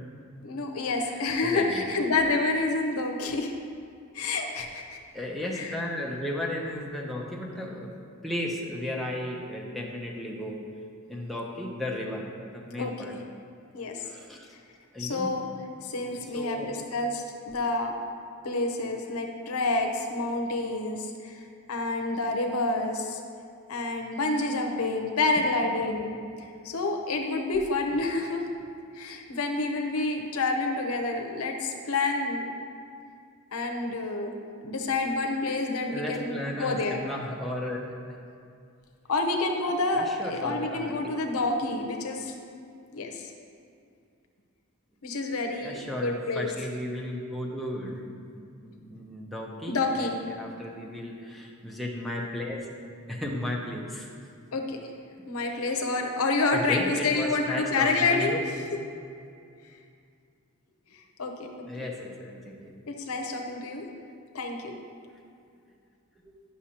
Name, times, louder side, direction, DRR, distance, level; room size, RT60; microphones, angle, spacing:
voice 1, 0.4-3.5 4.1-5.0 5.5-5.7 12.8-12.9 13.7-14.0 15.0-15.5 15.8-17.9 18.4-21.4 21.7-23.2 23.7-28.4 28.9-32.4 33.5-34.3 34.6-37.0 39.1-42.4 42.9-43.3 45.0-46.5 49.7-50.2 54.5-54.8 55.3-58.4 61.2-61.5 61.8-61.9 62.9-63.9 64.3-64.7, left 3 dB, 75° left, 3 dB, 0.7 m, -28 dB
voice 2, 1.0-1.9 5.1-7.9 8.2-10.7 11.1-13.2 14.0-14.5 14.9-15.3 16.2-16.8 25.8-25.9 35.9-38.2 39.9-41.0 45.6-52.6 53.1-54.1 55.5-55.8 56.5-58.4 61.6-62.7, left 1 dB, ahead, -3 dB, 0.6 m, -35 dB
9.8 x 6.1 x 2.9 m, 2.4 s
head